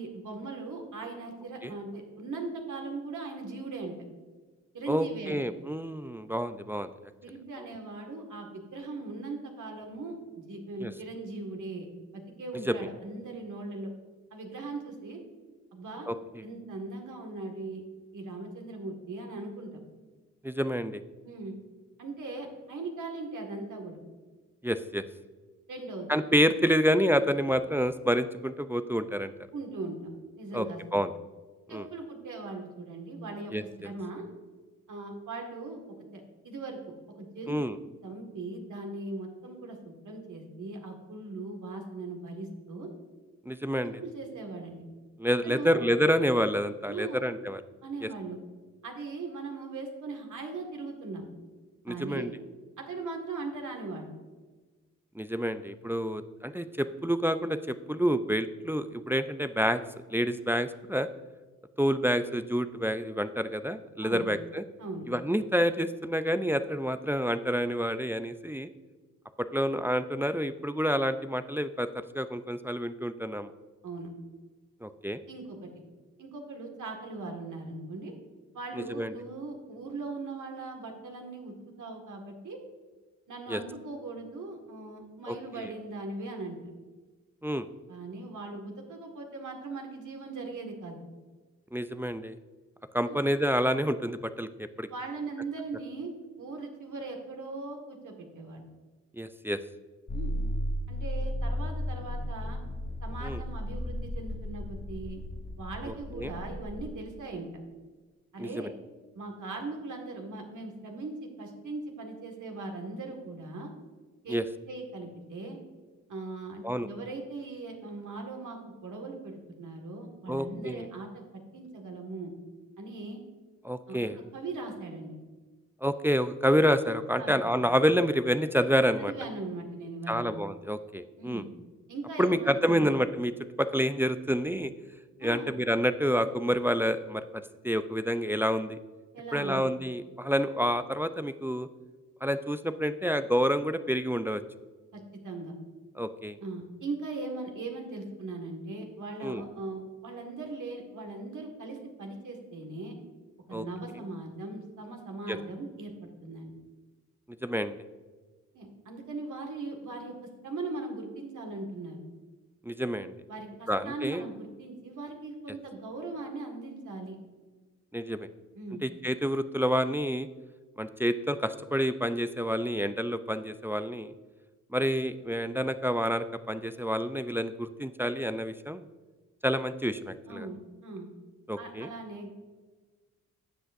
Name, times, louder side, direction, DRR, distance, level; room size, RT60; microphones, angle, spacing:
voice 1, 0.0-3.9 4.7-5.4 7.2-11.9 12.1-13.9 14.3-15.2 15.7-16.1 16.4-17.8 18.1-19.8 21.2-21.6 22.0-24.0 25.7-26.1 29.5-30.8 31.7-33.5 33.8-34.3 34.9-35.8 36.1-36.8 37.2-37.5 38.0-42.9 44.0-44.8 45.4-45.8 46.9-47.2 47.8-48.4 48.8-51.2 51.9-52.3 52.8-54.1 64.0-64.3 64.8-65.1 73.8-74.1 75.3-75.8 76.2-78.1 78.5-82.6 83.3-86.7 87.9-91.0 93.0-93.2 94.9-96.1 96.4-98.6 100.1-100.3 100.9-102.6 103.0-105.2 105.6-107.5 108.3-108.7 109.1-113.7 114.2-114.3 114.7-115.6 116.1-121.1 121.5-122.3 122.8-123.2 123.9-124.0 124.3-125.2 127.2-127.5 129.0-130.3 131.2-131.5 131.9-132.9 135.2-135.5 139.1-139.7 144.9-145.5 146.4-153.0 153.5-156.5 158.5-160.1 160.4-162.0 163.3-167.2 168.6-168.8 180.3-181.1 181.6-182.3, right 3 dB, 65° right, 2 dB, 1.9 m, -39 dB
voice 2, 4.9-6.9 10.8-10.9 12.7-12.9 16.1-16.4 20.4-21.0 24.6-25.0 26.1-29.3 30.5-30.7 30.9-31.1 31.7-31.9 33.5-33.9 37.5-37.8 43.5-44.0 45.2-47.6 48.0-48.1 51.9-52.3 55.1-59.8 60.1-61.1 61.8-64.6 65.1-68.7 69.4-73.5 74.8-75.2 78.7-79.1 83.5-83.6 85.3-85.7 87.4-87.7 91.7-92.4 92.9-94.9 99.1-99.6 103.2-103.4 105.8-106.3 108.4-108.7 114.3-114.4 116.6-116.9 120.3-120.9 123.6-124.2 125.8-129.1 130.1-131.4 132.2-133.3 133.6-134.7 135.2-138.8 139.3-141.7 142.2-144.4 146.0-146.4 149.2-149.4 153.5-153.6 155.3-155.4 157.4-157.8 162.6-163.1 163.7-164.2 167.9-168.3 168.8-170.3 170.8-174.1 174.7-178.8 179.4-180.5 181.5-181.9, equal, 5° right, 10 dB, 0.5 m, -28 dB
sound 1, 100.1-106.9, left 1 dB, 35° left, 1.3 m, -34 dB
12.5 x 7.8 x 2.7 m, 1.3 s
supercardioid pair, 45°, 33 cm